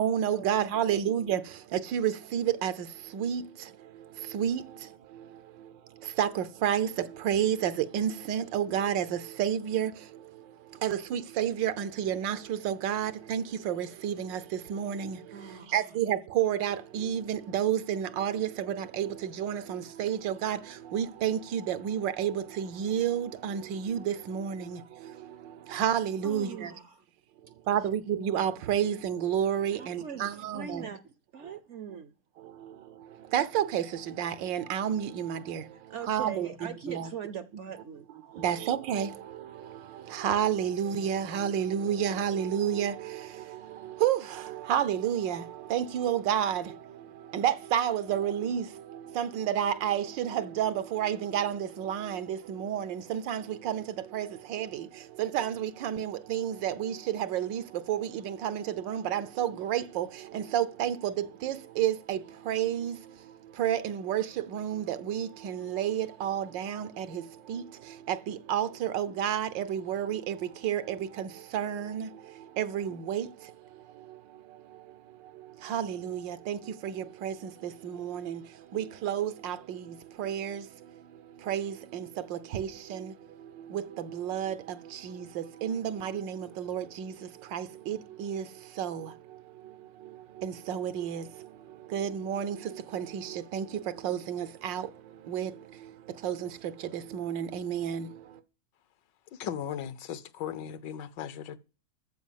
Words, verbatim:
Oh God, hallelujah, that you receive it as a sweet, sweet sacrifice of praise, as an incense, oh God, as a savior, as a sweet savior unto your nostrils, oh God. Thank you for receiving us this morning. As we have poured out, even those in the audience that were not able to join us on stage, oh God, we thank you that we were able to yield unto you this morning. Hallelujah. Father, we give you all praise and glory and honor. That's okay, Sister Diane. I'll mute you, my dear. Okay, I can't find the button. That's okay. Hallelujah, hallelujah, hallelujah. Whew, hallelujah. Thank you, oh God. And that sigh was a release, something that I, I should have done before I even got on this line this morning. Sometimes we come into the presence heavy. Sometimes we come in with things that we should have released before we even come into the room. But I'm so grateful and so thankful that this is a praise, prayer, and worship room, that we can lay it all down at his feet, at the altar, oh God. Every worry, every care, every concern, every weight. Hallelujah. Thank you for your presence this morning. We close out these prayers, praise, and supplication with the blood of Jesus. In the mighty name of the Lord Jesus Christ, it is so. And so it is. Good morning, Sister Quantisha. Thank you for closing us out with the closing scripture this morning. Amen. Good morning, Sister Courtney. It'll be my pleasure to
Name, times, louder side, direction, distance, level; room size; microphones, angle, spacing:
voice 1, 0.0-26.7 27.6-30.8 32.4-36.5 36.9-37.1 38.3-98.4, right 9 dB, 90° right, 1.5 m, -31 dB
voice 2, 15.3-15.9 26.2-27.0 29.7-32.1 35.7-38.0 38.3-38.4, right 7 dB, 65° right, 0.7 m, -42 dB
voice 3, 99.3-101.6, left 9 dB, 80° left, 1.5 m, -37 dB
14.0 x 4.8 x 7.3 m
omnidirectional pair, 1.9 m